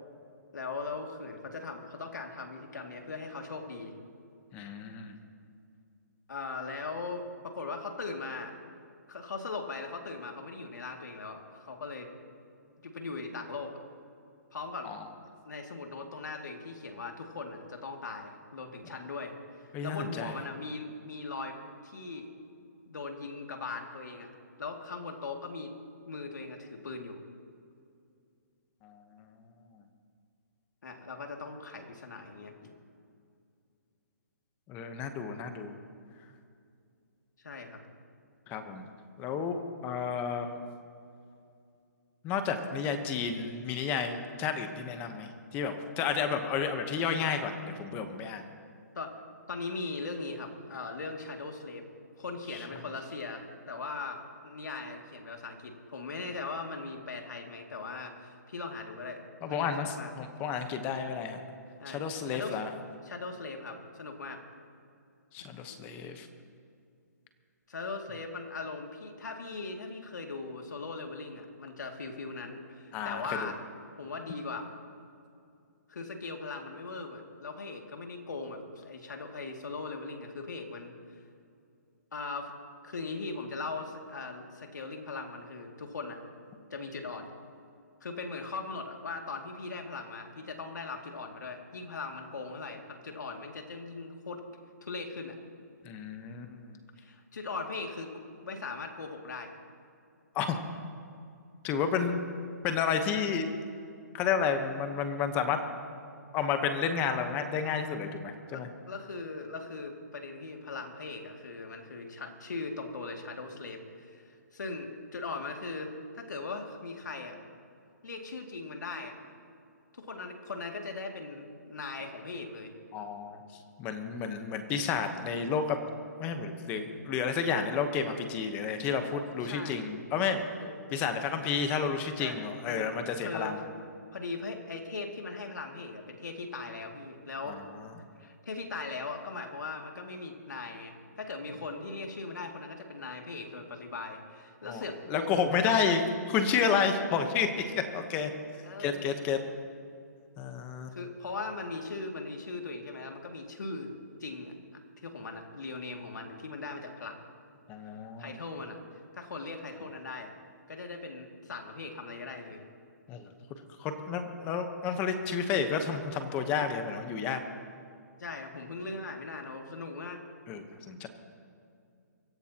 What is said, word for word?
แล้วแล้วขืนเขาจะทำเขาต้องการทำพิธีกรรมนี้เพื่อให้เขาโชคดีอืมอ่าแล้วปรากฏว่าเขาตื่นมาเขาสลบไปแล้วเขาตื่นมาเขาไม่ได้อยู่ในร่างตัวเองแล้วเขาก็เลยอยู่เป็นอยู่ในต่างโลกพร้อมกับในสมุดโน้ตตรงหน้าตัวเองที่เขียนว่าทุกคนจะต้องตายรวมถึงฉันด้วยแล้วบนหัวมันมีมีรอยที่โดนยิงกระบาลตัวเองอ่ะแล้วข้างบนโต๊ะก็มีมือตัวเองถือปืนอยู่อ่ะเราก็จะต้องไขปริศนาอย่างเงี้ยเออน่าดูน่าดูใช่ครับครับผมแล้วเอ่อนอกจากนิยายจีนมีนิยายชาติอื่นที่แนะนำไหมที่แบบจะอาจจะแบบเอาแบบที่ย่อยง่ายกว่าเดี๋ยวผมเบื่อผมไม่อ่านตอนตอนนี้มีเรื่องนี้ครับเอ่อเรื่อง Shadow Slave คนเขียนเป็นคนรัสเซียแต่ว่านิยายเขียนเป็นภาษาอังกฤษผมไม่แน่ใจว่ามันมีแปลไทยไหมแต่ว่าพี่ลองหาดูก็ได้ผมอ่านผมผมอ่านอังกฤษได้ไม่เป็นไร Shadow Slave เหรอ Shadow Slave ครับสนุกมาก Shadow Slave Shadow Slave มันอารมณ์พี่ถ้าพี่ถ้าพี่เคยดู Solo Leveling อ่ะมันจะฟีลฟีลนั้นแต่ว่าผมว่าดีกว่าคือสเกลพลังมันไม่เวอร์แบบแล้วพระเอกก็ไม่ได้โกงแบบไอ้ Shadow ไอ้ Solo Leveling อ่ะคือพระเอกมันอ่าคืออย่างนี้พี่ผมจะเล่าอ่าสเกลลิ่งพลังมันคือทุกคนอ่ะจะมีจุดอ่อนคือเป็นเหมือนข้อกำหนดว่าตอนที่พี่ได้พลังมาพี่จะต้องได้รับจุดอ่อนมาด้วยยิ่งพลังมันโกงเท่าไหร่จุดอ่อนมันจะยิ่งโคตรทุเรศขึ้นอ่ะจุดอ่อนพี่คือไม่สามารถโกหกได้อ๋อถือว่าเป็นเป็นอะไรที่เขาเรียกอะไรมันมันมันสามารถเอามาเป็นเล่นงานเราง่ายได้ง่ายที่สุดเลยถูกไหมใช่ไหมแล้วคือแล้วคือประเด็นที่พลังพระเอกอะคือมันคือชื่อตรงตัวเลย Shadow Slave ซึ่งจุดอ่อนมันคือถ้าเกิดว่ามีใครอะเรียกชื่อจริงมันได้อะทุกคนนั้นคนนั้นก็จะได้เป็นนายของพระเอกเลยอ๋อเหมือนเหมือนเหมือนปีศาจในโลกกับไม่เหมือนหรือหรืออะไรสักอย่างในโลกเกม อาร์ พี จี หรืออะไรที่เราพูดรู้ชื่อจริงก็ไม่ปีศาจในพระคัมภีร์ถ้าเรารู้ชื่อจริงเออมันจะเสียพลังพอดีไอ้เทพที่มันให้พลังพระเอกเป็นเทพที่ตายแล้วพี่แล้วเทพที่ตายแล้วก็หมายความว่ามันก็ไม่มีนายถ้าเกิดมีคนที่เรียกชื่อมันได้คนนั้นก็จะเป็นนายพระเอกโดยปฏิบัติแล้วเสือกแล้วโกหกไม่ได้คุณชื่ออะไรบอกชื่อโอเคเก็ตเก็ตเก็ตคือเพราะว่ามันมีชื่อมันมีชื่อตัวเองใช่ไหมแล้วมันก็มีชื่อจริงที่ของมันอะเรียลเนมของมันที่มันได้มาจากพลังไทเทิลมันอะถ้าคนเรียกไทเทิลนั้นได้ก็จะได้เป็นสั่งพระเอกทำอะไรก็ได้เลยโอ้คนแล้วแล้วนั่นผลิตชีวิตพระเอกก็ทำทำตัวยากเลยเหมือนอยู่ยากใช่ผมเพิ่งเรื่องอ่านไม่นานเราสนุกมากเออสนใจ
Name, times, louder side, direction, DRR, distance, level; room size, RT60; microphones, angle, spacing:
voice 1, 0.5-3.9 4.8-5.0 6.3-8.5 9.1-12.1 12.8-13.8 14.5-14.9 15.5-21.6 21.8-22.3 22.9-24.3 24.6-25.7 26.1-27.2 30.8-32.7 37.4-37.8 48.9-49.2 49.5-51.8 52.2-60.1 61.8-62.6 63.1-64.4 65.7-65.8 67.7-73.6 74.0-74.7 75.9-80.9 82.1-82.5 82.8-86.2 86.7-87.3 88.0-94.4 94.8-95.4 97.0-98.1 98.4-99.5 108.4-117.4 118.0-119.2 119.9-122.7 129.4-129.9 130.6-130.7 132.2-132.4 132.7-132.9 133.2-137.6 138.2-146.0 148.6-149.1 150.9-154.5 155.0-157.2 158.2-158.8 159.1-160.3 160.7-162.6 168.2-170.2, left 3 dB, 75° left, 3 dB, 2.4 m, -39 dB
voice 2, 4.5-5.1 14.8-15.0 19.7-20.3 28.8-29.3 29.7-29.8 34.7-35.8 38.5-38.9 39.2-40.6 42.2-48.5 52.5-52.6 59.4-61.4 61.9-62.7 65.3-66.3 72.9-73.5 95.8-96.8 100.3-100.6 101.6-102.2 102.6-103.5 104.1-105.6 106.3-108.7 122.9-123.4 123.8-125.8 126.2-130.4 130.9-133.6 137.5-137.9 144.7-144.8 145.1-146.0 146.3-148.3 148.8-149.4 150.4-151.0 157.7-158.4 163.1-163.3 163.8-167.4 170.5-171.1, left 6 dB, 20° left, 7 dB, 1.0 m, -31 dB
24.0 x 15.5 x 3.0 m, 2.4 s
hypercardioid pair, 160°, 10 cm